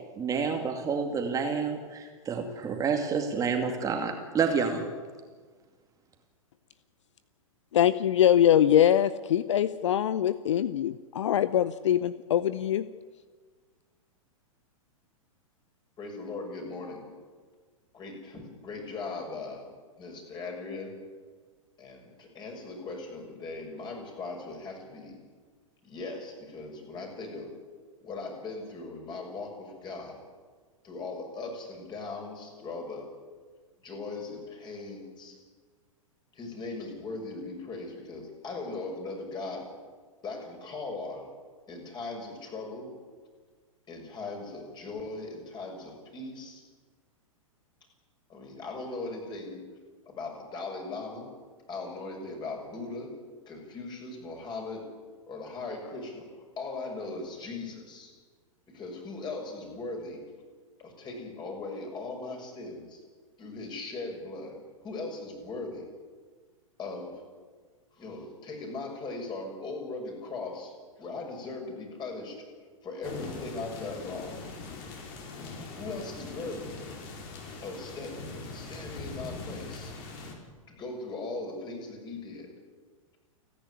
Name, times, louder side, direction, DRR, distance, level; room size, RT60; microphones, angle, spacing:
voice 1, 0.2-4.8, right 5 dB, 20° right, 3 dB, 2.3 m, -29 dB
voice 2, 7.7-12.8, left 10 dB, 60° left, 16 dB, 0.7 m, -23 dB
voice 3, 16.0-17.1 17.9-19.6 20.0-20.9 21.8-25.2 25.8-27.5 28.0-30.2 30.8-33.1 33.8-35.4 36.3-39.6 40.2-41.3 41.7-42.9 43.9-46.6 48.3-49.6 50.1-51.3 51.7-53.1 53.5-54.8 55.3-58.1 58.7-60.2 60.8-63.0 63.4-64.5 64.8-65.9 66.8-67.1 68.0-70.7 71.0-72.4 72.8-74.4 75.8-76.8 77.6-78.1 78.5-79.9 80.7-82.5, left 3 dB, 25° left, 2 dB, 6.5 m, -39 dB
sound 1, 73.0-80.3, left 3 dB, 45° left, 4.6 m, -41 dB
29.5 x 10.5 x 9.8 m, 1.5 s
figure-of-eight pair, 105°, 18 cm